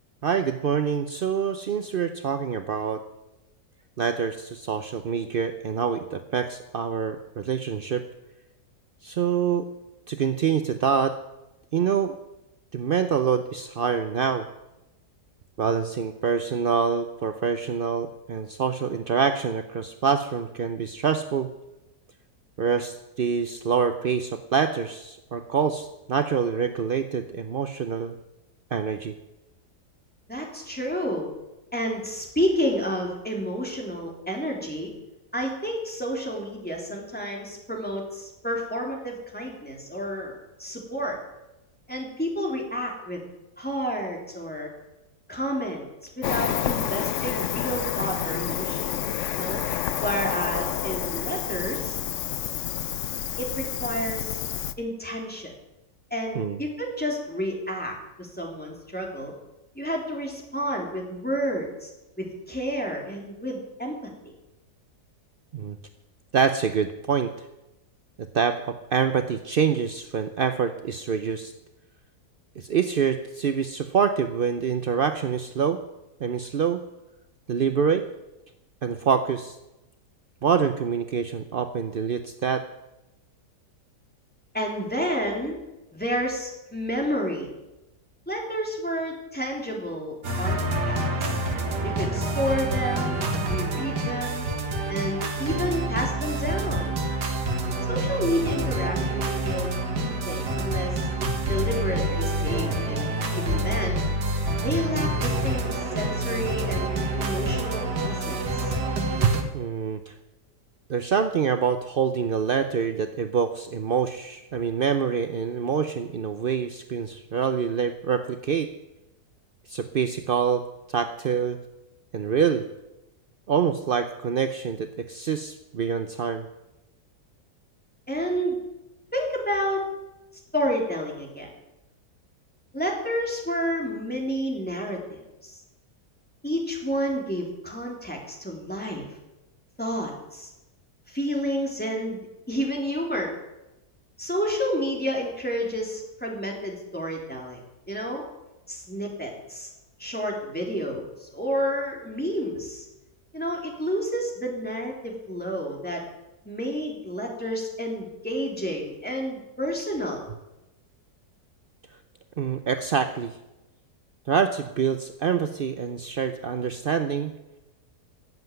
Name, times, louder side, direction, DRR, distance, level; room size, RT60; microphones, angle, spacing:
voice 1, 0.2-3.0 4.0-8.0 9.0-9.7 10.1-11.2 11.7-12.2 12.7-14.5 15.6-21.5 22.6-28.2 28.7-29.1 56.3-56.6 65.5-65.8 66.3-67.5 68.2-71.5 72.6-75.8 76.2-76.8 77.5-78.0 78.8-79.6 80.4-82.6 109.2-110.2 110.9-118.7 119.7-120.6 120.9-121.6 122.1-122.6 123.5-126.5 162.4-163.4 164.3-167.3, right 7 dB, 55° right, 8 dB, 0.6 m, -26 dB
voice 2, 30.3-31.3 31.7-34.9 35.3-41.2 41.9-43.2 43.6-44.7 45.3-45.9 46.2-48.9 49.3-49.6 50.0-52.0 53.4-54.4 54.8-55.5 56.1-59.3 59.7-61.9 62.2-63.9 64.2-64.3 84.5-85.6 85.9-87.5 88.3-90.6 90.9-91.3 91.8-93.2 93.5-94.5 94.9-96.9 97.9-100.9 101.4-104.0 104.6-108.7 128.1-128.6 129.1-129.8 130.5-131.5 132.7-135.6 136.4-139.1 139.8-140.5 141.1-142.2 142.5-143.3 144.2-147.6 147.9-148.2 148.7-149.7 150.0-152.8 153.3-156.0 156.4-160.2, equal, 5° left, -1 dB, 3.4 m, -30 dB
Cricket, 46.2-54.7, left 10 dB, 60° left, 0.8 m, -29 dB
sound 1, 90.2-109.4, right 1 dB, 85° right, 2.2 m, -27 dB
15.0 x 7.8 x 9.3 m, 0.97 s
omnidirectional pair, 1.8 m